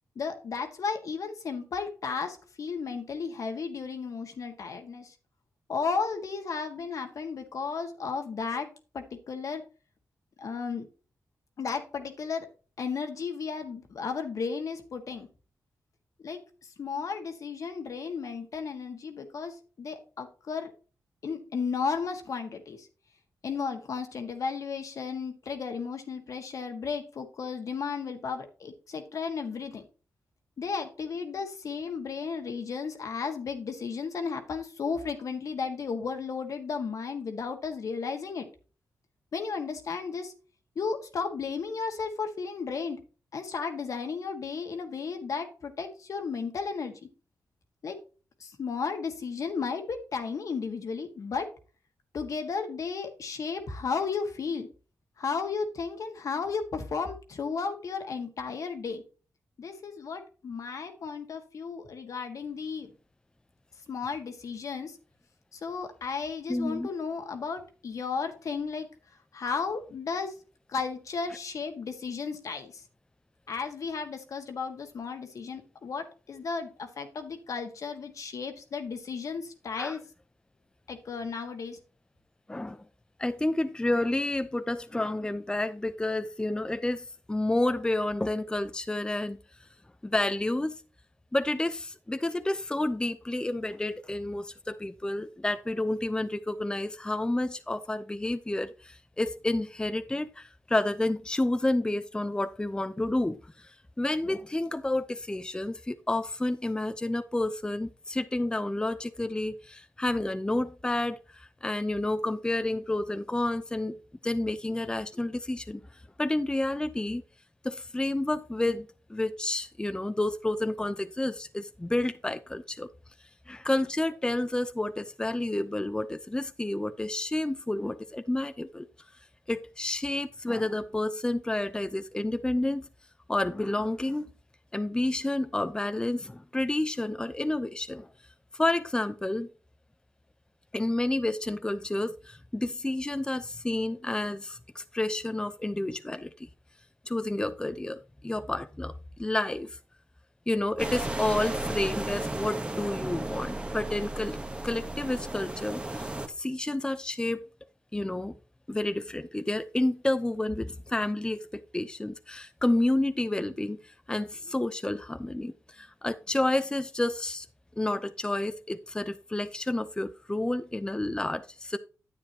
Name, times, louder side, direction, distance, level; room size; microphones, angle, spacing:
voice 1, 0.2-5.1 5.7-8.7 8.9-9.6 10.4-10.9 11.6-12.5 12.8-15.3 16.2-20.7 21.2-22.9 23.4-29.9 30.6-38.5 39.3-40.3 40.8-43.0 43.3-47.0 47.8-48.0 48.4-51.5 52.1-54.7 55.2-59.0 59.6-62.9 63.9-65.0 65.5-68.9 69.3-70.4 70.7-72.8 73.5-80.0 80.9-81.8, left 5 dB, 70° left, 1.6 m, -34 dB
voice 2, 66.5-66.9 79.8-79.9 82.5-82.8 83.2-89.4 90.0-90.8 91.3-114.0 114.2-115.8 116.2-117.2 117.6-122.9 123.5-128.9 129.5-132.9 133.3-134.3 134.7-138.1 138.5-139.5 140.7-146.5 147.1-149.8 150.5-154.4 154.6-157.5 157.9-158.4 158.7-167.5 167.8-171.8, left 1 dB, 15° left, 0.6 m, -30 dB
sound 1, 150.8-156.3, right 1 dB, 20° right, 1.1 m, -34 dB
9.8 x 8.5 x 2.8 m
cardioid pair, 55°, 6 cm